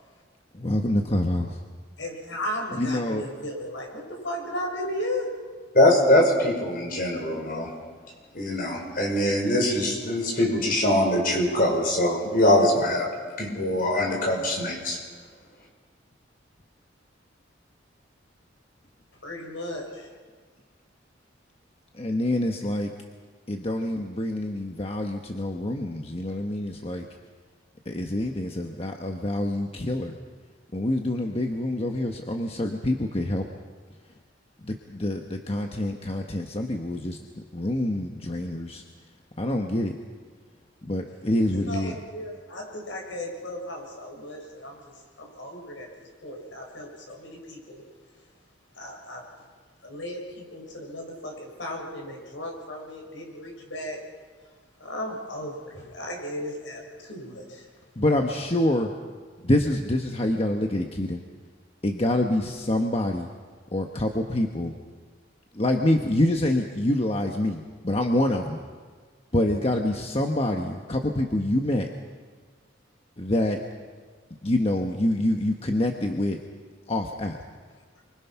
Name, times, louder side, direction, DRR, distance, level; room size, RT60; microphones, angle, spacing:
voice 1, 0.6-1.6 2.7-3.3 22.0-22.9 23.5-27.1 27.9-30.1 30.7-33.4 34.7-37.2 37.5-38.8 39.4-40.0 40.8-41.9 58.0-58.9 59.4-61.2 61.8-63.3 63.7-64.7 65.6-68.6 69.3-71.9 73.2-73.6 74.4-76.4 76.9-77.4, left 1 dB, 30° left, 3 dB, 1.3 m, -26 dB
voice 2, 2.0-5.3 19.2-20.1 41.5-45.9 46.2-47.8 48.7-49.2 49.8-54.0 54.8-57.7, left 1 dB, 75° left, 0 dB, 6.4 m, -35 dB
voice 3, 5.7-7.7 8.3-13.1 13.4-15.0, left 1 dB, 50° left, 0 dB, 5.8 m, -22 dB
28.0 x 25.0 x 5.9 m, 1.5 s
head